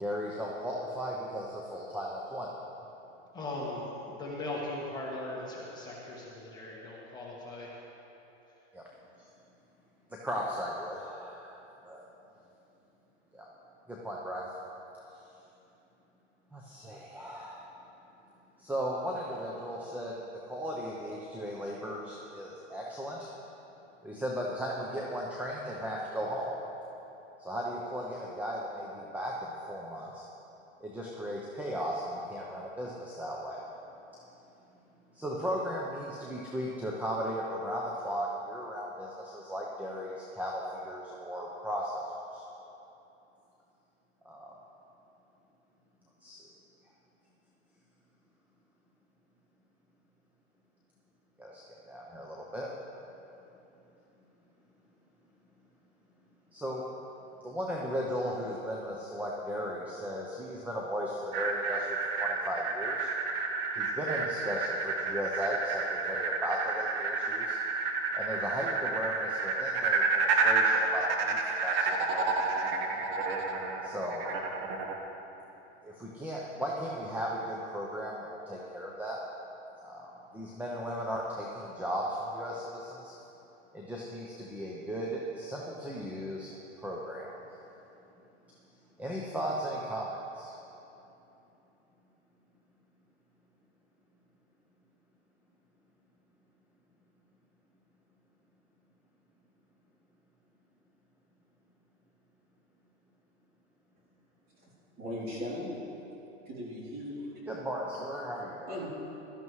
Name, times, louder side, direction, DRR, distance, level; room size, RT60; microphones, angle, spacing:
voice 1, 0.0-2.5 8.7-8.8 10.2-12.0 13.4-13.5 13.9-14.4 16.5-17.6 18.6-20.2 20.5-23.3 24.0-26.5 27.4-30.2 30.8-33.6 35.2-42.0 42.3-42.4 44.3-44.5 46.2-46.4 51.4-52.7 56.5-56.8 57.4-63.1 63.8-67.6 68.1-71.4 71.6-72.3 73.8-74.2 75.8-79.2 79.8-83.1 83.7-86.5 86.8-87.3 89.0-90.5 107.5-108.8, equal, 5° right, -4 dB, 0.7 m, -36 dB
voice 2, 3.3-7.7, left 2 dB, 10° left, -5 dB, 1.6 m, -39 dB
sound 1, 61.3-75.0, right 4 dB, 50° right, 1.4 m, -30 dB
voice 3, 105.0-105.8 106.4-107.3 108.3-108.4 108.7-108.9, left 1 dB, 25° right, -6 dB, 3.2 m, -38 dB
16.5 x 12.5 x 3.2 m, 3.0 s
hypercardioid pair, 135°, 37 cm